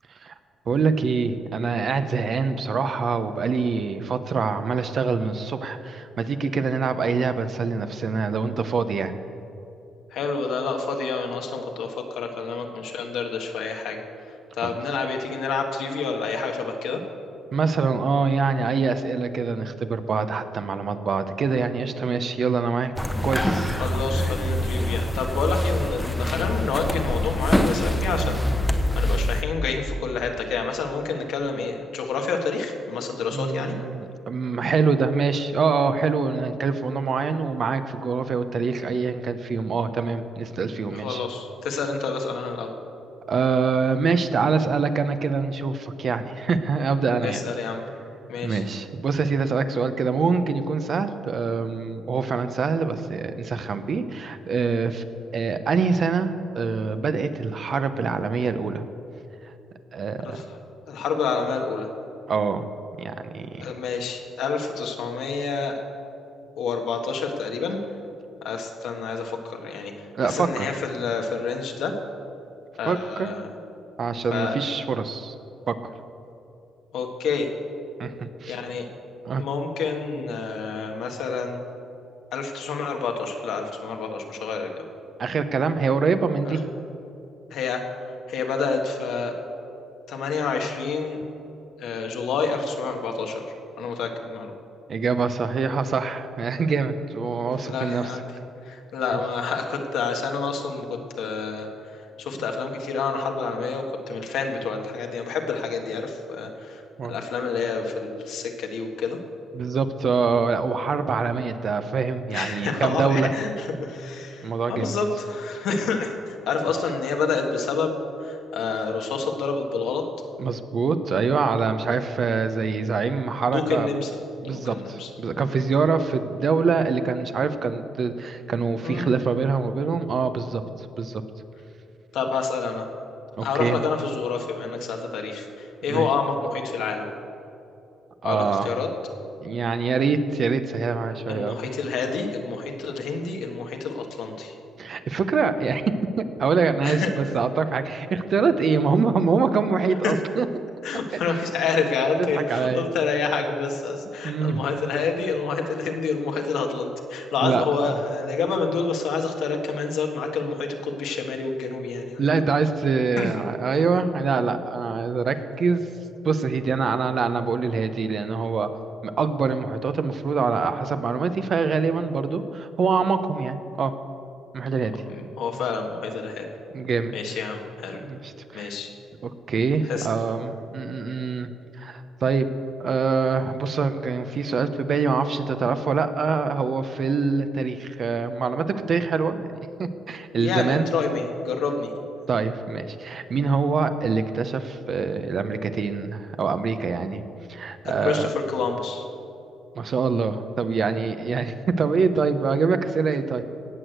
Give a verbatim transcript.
بقول لك ايه، انا قاعد زهقان بصراحه وبقالي فتره عمال اشتغل من الصبح. ما تيجي كده نلعب اي لعبه نسلي نفسنا لو انت فاضي يعني؟ حلو ده. لا، فاضي أوي. أنا أصلا كنت بفكر أكلمك من شوية ندردش في أي حاجة. طب نلعب ايه؟ تيجي نلعب تريفيا ولا أي حاجة شبه كده؟ مثلا اه يعني اي اسئله كده نختبر بعض، حتى معلومات بعض كده يعني. قشطه، ماشي، يلا انا معاك كويس. خلاص خلينا تريفيا. طب بقولك ايه، ن- خلينا نوجه موضوع معين نسأل فيه عشان ما نبقاش رايحين جايين في كل حتة كده. يعني مثلا ممكن نتكلم ايه، جغرافيا وتاريخ، مثلا دراسات يعني. مم، أم، حلو ده، ماشي. اه اه حلو ان نتكلم في موضوع معين، ومعاك في الجغرافيا والتاريخ ايا كان فيهم. اه تمام، نسال فيهم، ماشي. خلاص، تسأل انت ولا أسأل أنا الأول؟ آه ماشي، تعال اسالك انا كده نشوفك يعني. ابدا انا يعني. اسأل يا عم. ماشي. ماشي، بص يا سيدي، أسألك سؤال كده ممكن يكون سهل، أم، وهو فعلا سهل، بس نسخن بيه. أه، في أه، أنهي سنة أه، بدأت الحرب العالمية الأولى؟ اه الف... الحرب العالمية الأولى. آه، يعني. ماشي، ألف تسعمية وأربعتاشر تقريبا. استنى، عايز افكر يعني. لا، حاسس ان هي فكر. في ال في الرينج ده. فكر، آه ف عشان مفيش فرص. فكر. اوكي. يعني أه، ممكن آه مثلا ألف تسعمية وأربعتاشر. لا، ألف تسعمية وأربعتاشر، مش هغير الإجابة. آخر كلام، هي قريبة من دي. آخر. هي هي بدأت في تمنية وعشرين آه، جولاي ألف تسعمية وأربعتاشر. أنا متأكد من المعلومة. إجابة صحيحة، صح. جامد، واثق من لا يا عم. نفسك. لا، ماشي. ما كنت عشان أنا أصلا كنت آه، شفت أفلام كتير أوي عن الحرب العالمية، وكنت من الفان بتوع الحاجات دي. أنا بحب الحاجات دي، عارف. آه، الافلام اللي هي في السكه دي وكده. بالظبط. آه، لا، وحرب عالمية، انت فاهم يعني كام اه دولة؟ يعني. الموضوع اه جامد. بالظبط. عارف اصلا ان هي بدات بسبب آه، رصاصه اتضربت بالغلط. مظبوط، ايوه، على مش عارف، آه، زي زعيم دوق حركة. النمسا. دوق بالظبط، النمسا. بز- كان في زيارة في الدولة اللي كان مش عارف، كانت كانوا في مم. خلاف ما بينها وما بينهم. اه بالظبط بالظبط. طب هسأل انا. هروح اوكي، لك انا في الجغرافيا بما انك سألت تاريخ. ايه هو ماشي. اعمق محيط في العالم؟ اقول لك اه اختيارات. يعني يا ريت يا ريت سهل معايا شوية. اه المحيط الهادي، المحيط الهندي، المحيط الاطلنطي. الفكرة يعني. اقول لك انا اسف، بس اقطعك في حاجة. اختيارات ايه؟ ما هم ما هم كم محيط اصلا؟ انا مش عارف يعني، قلت تضحك عليا. قلت اريحك بس بس مم. المحيط الهادي، المحيط الهندي، والمحيط الاطلنطي. لو عايز لا هو الاجابه من دول، بس لو عايز اختيارات كمان زود معاك المحيط القطبي الشمالي والجنوبي يعني لا، عادي. انت عايز ت... ايوه، لا لا، انا عايز اركز. بص يا سيدي، انا انا لا انا بقول الهادي، لان هو من اكبر المحيطات المفروض على حسب معلوماتي، فغالبا برضو هو اعمقهم يعني. اه المحيط الهادي. هو فعلا المحيط الهادي. جامد. ماشي يا عم، حلو. ماشي. ماشي. اوكي. اسال. أم... م- م- م. طيب. أه بص، كان في سؤال في بالي، ما اعرفش انت تعرفه ولا لا. هو في التاريخ. أه معلوماتك في التاريخ حلوة يعني. يعني الزمان. تراي مي، جربني. طيب ماشي. مين هو اللي اكتشف آه، الأمريكتين أو أمريكا يعني؟ آه كريستوفر كولومبوس. ما شاء الله. طب يعني يعني طب إيه؟ طيب أجيب لك أسئلة إيه طيب؟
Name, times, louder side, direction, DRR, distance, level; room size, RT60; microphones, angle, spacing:
voice 1, 0.7-9.1 14.6-14.7 17.5-22.9 23.2-23.8 33.3-41.2 43.3-47.4 48.4-55.0 55.3-58.8 59.9-60.4 62.3-62.7 63.0-63.7 70.1-70.7 72.9-73.3 74.0-75.3 75.7-75.8 78.0-78.6 79.3-79.4 85.2-86.6 94.9-98.1 99.1-99.2 107.0-107.1 109.5-113.3 114.4-115.0 120.4-123.9 124.4-130.6 131.0-131.2 133.4-133.8 135.9-136.1 138.2-138.7 139.4-141.6 144.8-145.8 146.2-150.5 151.1-151.2 152.3-152.9 154.2-154.6 157.4-157.9 162.2-165.8 166.2-168.7 169.0-173.9 174.5-174.9 176.7-177.4 178.0-178.8 179.2-181.5 181.8-182.5 182.8-189.5 189.8-190.9 192.3-197.2 197.5-198.3 199.7-203.4, right 5 dB, 50° right, 10 dB, 0.9 m, -25 dB
voice 2, 10.1-14.0 14.6-17.0 23.8-33.8 40.9-42.7 47.2-47.8 48.3-48.6 60.2-60.4 60.9-61.9 63.6-65.8 66.6-67.8 68.4-71.9 72.8-73.5 74.3-74.5 76.9-77.5 78.5-78.8 79.4-81.6 82.3-84.8 86.4-86.6 87.5-87.8 88.3-89.3 90.1-91.2 91.8-94.5 97.7-98.3 98.6-109.2 112.3-120.0 123.5-124.1 124.4-125.1 128.8-129.1 132.1-132.8 133.4-137.1 138.2-138.9 141.3-144.5 146.8-147.1 150.0-150.1 150.8-162.2 163.2-163.3 175.1-176.5 177.1-178.0 178.5-178.9 179.9-180.1 190.4-191.9 197.8-199.0, left 5 dB, 80° left, 3 dB, 1.5 m, -28 dB
sound 1, 23.0-29.4, left 1 dB, 5° left, 0.9 m, -24 dB
17.0 x 6.3 x 8.0 m, 2.8 s
cardioid pair, 90°, 0 cm